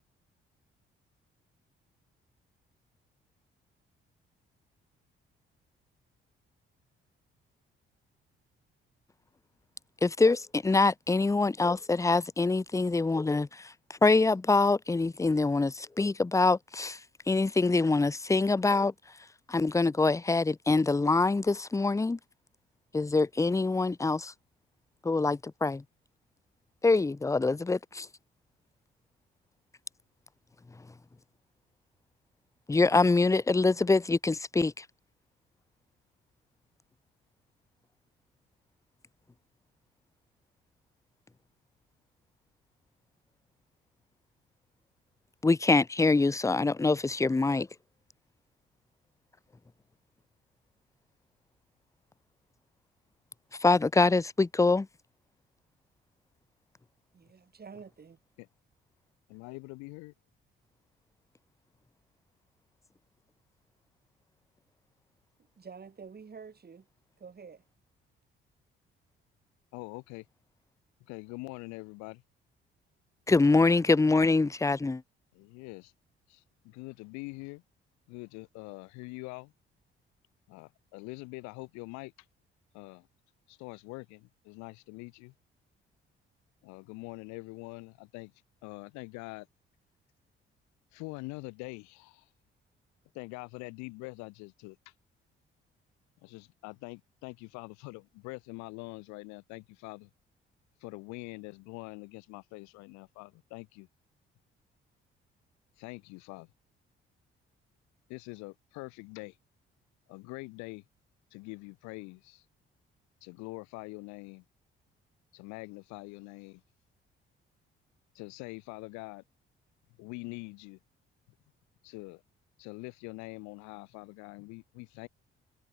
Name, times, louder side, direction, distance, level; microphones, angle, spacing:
voice 1, 10.0-13.5 14.0-17.0 17.3-18.9 19.5-22.2 22.9-24.3 25.0-25.8 26.8-28.1 32.7-34.7 45.4-47.7 53.6-54.9 73.3-75.0, left 3 dB, 10° left, 0.6 m, -25 dB
voice 2, 57.1-58.2 65.6-66.9 67.2-67.6, right 5 dB, 35° right, 2.5 m, -48 dB
voice 3, 59.3-60.1 69.7-70.2 71.0-72.2 73.5-73.8 75.3-75.9 76.3-77.6 78.1-79.5 80.5-82.1 82.7-83.1 83.5-85.3 86.6-88.3 88.6-89.5 90.9-92.3 93.1-94.9 96.2-100.1 100.8-103.9 105.8-106.5 108.1-109.4 110.1-110.8 111.3-112.4 113.2-114.4 115.3-116.6 118.1-119.2 120.0-120.8 121.8-122.2 122.6-125.1, left 26 dB, 70° left, 3.1 m, -44 dB
figure-of-eight pair, 45°, 29 cm